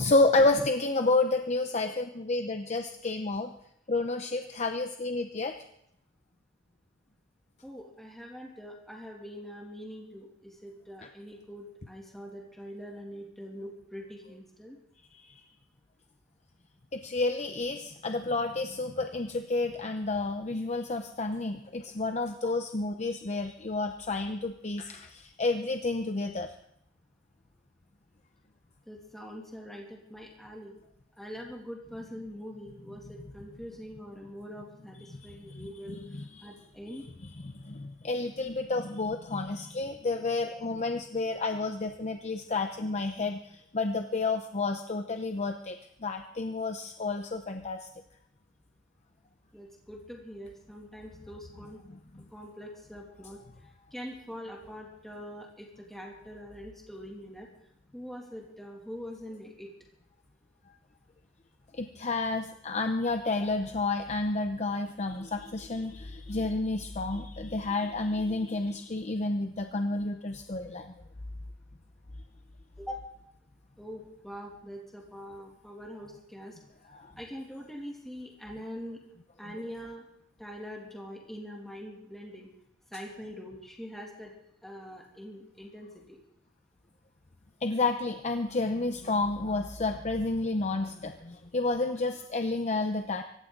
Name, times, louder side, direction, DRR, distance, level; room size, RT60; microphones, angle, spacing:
voice 1, 0.0-3.5 3.9-5.5 11.0-11.1 15.3-15.4 16.9-26.5 35.0-36.5 36.9-47.9 51.9-52.2 61.7-70.9 76.9-77.1 87.6-93.2, left 3 dB, 35° left, 6 dB, 0.8 m, -30 dB
voice 2, 7.6-14.8 28.9-30.7 31.2-36.0 36.4-37.1 38.4-38.5 40.5-40.7 49.5-51.8 52.3-53.4 53.9-57.5 57.9-59.7 72.8-73.0 73.8-76.6 77.2-79.0 79.4-80.1 80.4-82.5 82.9-84.3 84.6-86.2 89.4-89.5, equal, ahead, -2 dB, 2.7 m, -43 dB
24.5 x 15.0 x 3.9 m, 0.77 s
head